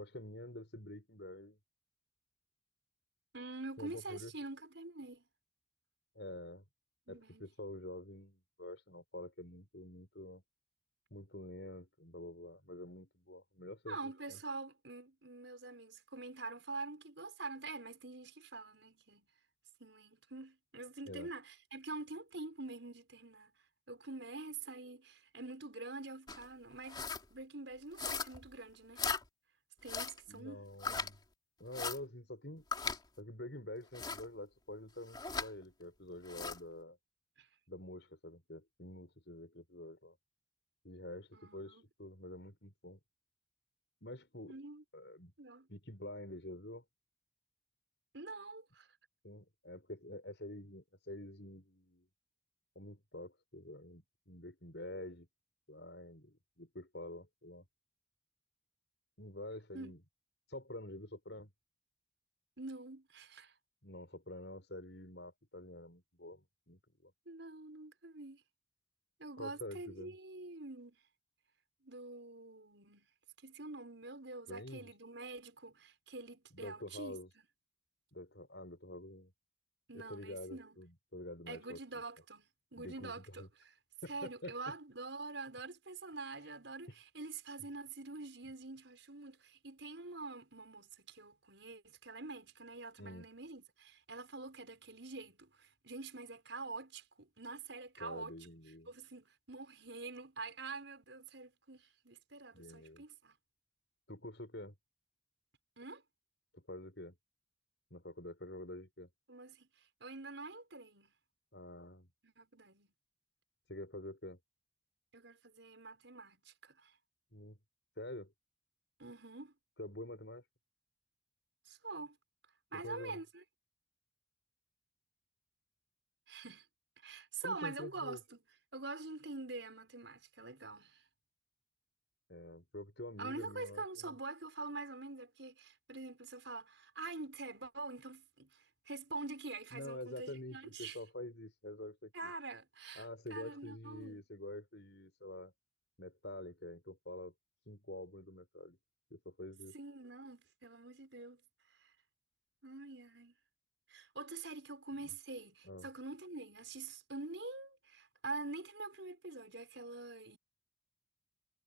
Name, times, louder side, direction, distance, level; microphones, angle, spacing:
voice 1, 0.0-1.6 3.8-4.3 6.1-6.6 7.1-10.4 11.1-14.4 21.1-21.3 30.3-31.2 31.6-32.6 33.2-37.0 37.7-40.2 40.8-43.0 44.0-44.6 44.9-45.3 45.7-46.9 49.2-52.1 52.8-55.3 55.7-57.7 59.2-60.0 60.5-61.5 63.8-67.1 69.4-70.1 74.5-74.9 76.5-77.3 78.1-79.3 79.9-81.8 82.8-83.5 84.0-84.8 86.3-86.4 86.9-87.0 93.0-93.3 98.0-98.9 102.5-103.0 104.1-104.7 106.5-107.2 107.9-109.1 111.5-112.1 113.7-114.4 117.3-117.6 118.0-118.3 119.8-120.5 122.7-123.2 127.4-128.2 132.3-134.2 139.7-142.3 142.9-145.5 146.0-147.3 147.7-148.8 149.1-149.8 155.0-155.1 155.6-155.9, left 1 dB, 70° left, 7.4 m, -48 dB
voice 2, 3.3-5.2 7.1-7.5 13.9-19.3 19.8-23.5 23.9-27.0 27.3-29.1 29.8-31.1 37.4-37.5 41.3-41.8 44.5-44.8 45.4-45.7 48.1-48.9 59.7-59.9 62.6-63.5 67.3-68.4 69.2-71.0 71.8-73.1 73.4-77.2 79.9-80.8 81.5-83.7 84.1-98.5 98.9-103.4 105.8-106.0 109.3-109.7 110.0-111.1 112.2-112.9 115.1-116.9 119.0-119.5 121.7-122.2 122.7-123.4 126.3-126.6 127.0-128.4 128.7-131.0 133.2-141.0 142.1-143.0 143.3-144.2 149.7-151.4 151.8-151.9 152.6-153.3 153.9-160.4, right 3 dB, 80° right, 5.4 m, -46 dB
sound 1, 26.3-26.4 26.9-27.2 28.0-28.5 29.0-29.2 29.8-30.2 30.8-31.1 31.7-32.0 32.7-33.0 33.9-34.2 35.1-35.5 36.2-36.6, left 5 dB, 25° left, 3.1 m, -38 dB
head